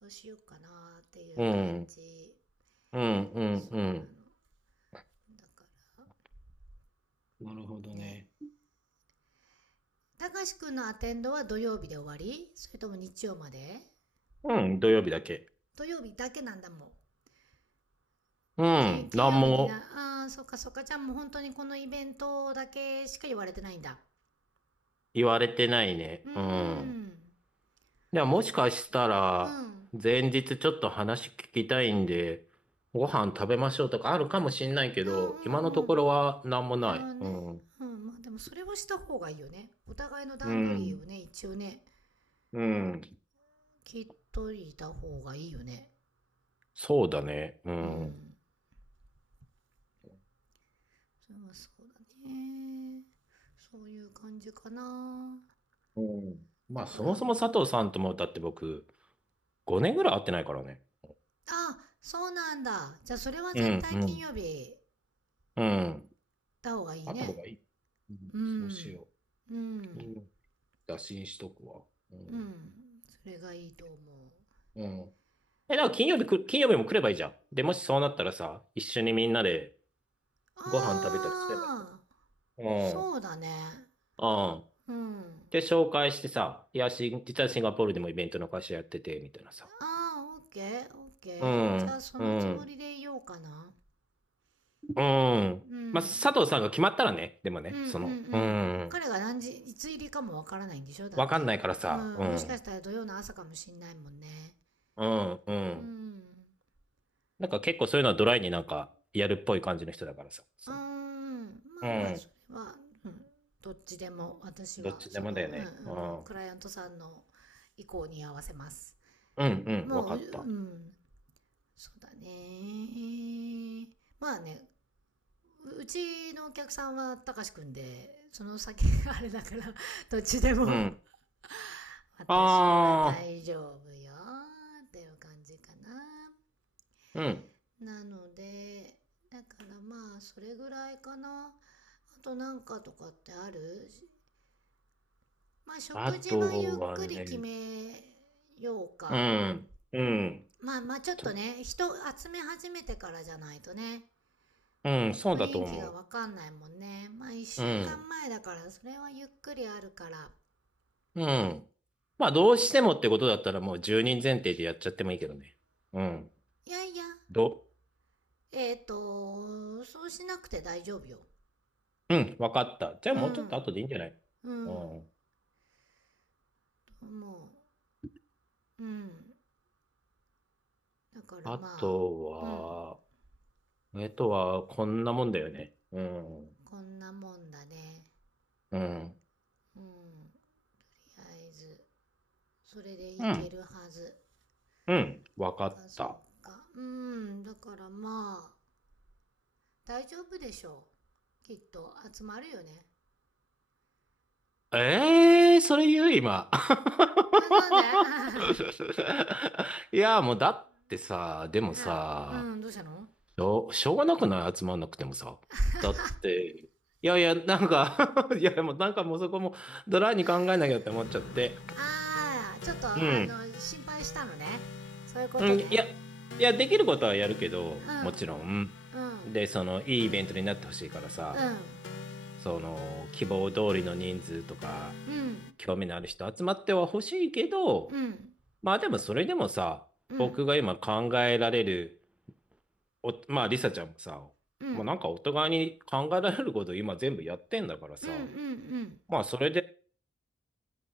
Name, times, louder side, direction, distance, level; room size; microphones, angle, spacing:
voice 1, 0.0-2.3 3.8-4.2 5.3-5.4 6.0-6.1 7.8-8.2 10.2-13.8 15.8-16.9 18.9-24.0 26.2-27.3 29.4-29.9 35.0-36.0 36.9-37.4 37.8-41.8 43.4-43.5 43.9-44.1 44.3-45.9 47.8-48.3 51.3-53.1 53.7-55.4 56.8-57.7 61.5-64.8 66.6-67.4 68.3-69.0 69.5-70.2 72.3-74.4 80.6-82.0 82.8-83.9 84.9-85.5 89.6-93.7 95.6-96.3 97.7-101.5 101.9-104.5 105.8-106.5 110.7-113.4 113.6-119.2 119.8-120.9 121.8-123.9 124.2-124.7 125.5-130.9 131.4-136.4 137.0-137.2 137.8-139.0 139.3-144.2 145.7-149.3 150.6-154.0 155.3-160.3 166.7-167.2 168.5-171.2 173.1-173.6 174.4-175.1 177.0-177.6 178.8-179.3 181.1-181.9 182.4-182.8 186.6-188.0 189.7-190.3 191.1-191.8 192.7-194.2 195.7-198.5 199.9-200.8 201.4-202.8 207.4-208.6 211.0-211.1 211.7-213.1 215.5-216.2 220.2-220.5 221.8-224.6 225.1-225.8 227.8-228.4 228.9-229.4 231.3-231.9 235.1-235.6 237.9-238.3 240.1-240.4 244.6-245.0 248.0-249.0, right 3 dB, 70° right, 0.8 m, -38 dB
voice 2, 1.4-1.9 2.9-4.1 4.9-5.0 7.4-8.5 14.4-15.4 18.6-19.7 25.1-26.9 28.1-29.5 29.9-32.4 32.9-37.6 40.4-41.0 42.5-43.1 46.8-48.1 56.0-56.4 56.7-58.8 59.7-60.8 63.5-64.2 65.6-66.0 67.1-67.5 68.1-68.3 70.0-70.1 70.9-71.8 72.1-72.3 74.8-75.1 75.7-79.7 80.7-81.2 82.6-83.0 84.2-84.6 85.5-89.7 91.4-91.9 92.2-92.7 94.8-95.6 95.9-98.9 101.2-102.5 105.0-105.8 107.4-108.9 109.1-110.4 111.8-112.2 114.8-116.3 119.4-120.0 130.7-130.9 132.3-133.2 137.1-137.4 145.9-147.4 149.1-149.7 149.9-150.4 154.8-155.9 157.6-158.0 161.2-161.6 162.2-165.5 165.9-166.3 167.3-167.5 172.1-174.1 174.7-175.0 181.4-182.9 183.9-186.5 188.7-189.1 193.2-193.5 194.9-196.1 204.7-208.1 208.4-210.6 210.9-212.4 213.4-215.4 215.8-215.9 216.2-216.5 217.0-221.6 223.0-223.3 225.4-225.9 226.4-228.7 229.2-231.4 232.4-234.9 235.7-237.9 238.6-239.8 240.2-241.9 243.0-244.3 244.7-248.2 249.1-249.6, right 1 dB, 5° right, 0.4 m, -29 dB
Thunder, 220.9-224.8 225.1-225.2, left 1 dB, 90° left, 2.7 m, -52 dB
sound 1, 220.9-235.5, left 3 dB, 65° left, 0.6 m, -44 dB
17.0 x 9.0 x 2.7 m
head